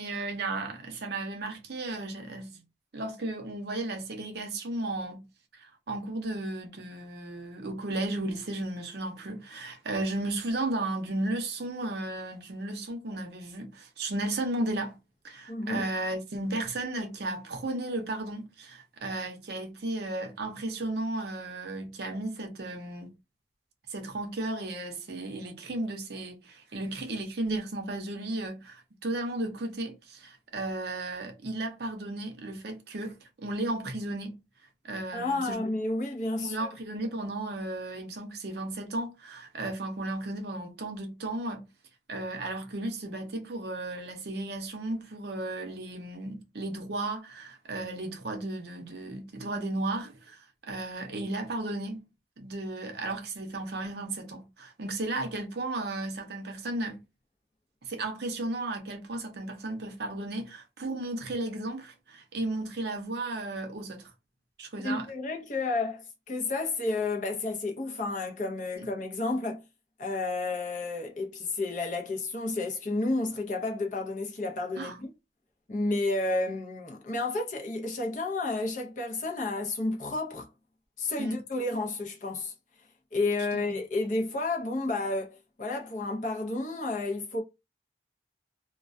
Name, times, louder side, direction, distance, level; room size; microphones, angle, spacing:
voice 1, 0.0-2.6 2.9-5.3 5.5-15.0 15.2-23.1 23.9-34.4 34.8-35.6 36.4-41.7 42.1-52.0 52.4-57.0 57.8-64.1 64.6-65.1 68.8-68.9 74.8-75.0 81.2-81.4 83.5-83.8, right 2 dB, 60° right, 0.6 m, -34 dB
voice 2, 15.5-15.9 35.1-36.7 64.8-69.6 70.0-75.1 75.7-80.5 81.0-82.5 83.1-87.4, left 2 dB, 40° left, 0.6 m, -31 dB
2.2 x 2.2 x 2.5 m
head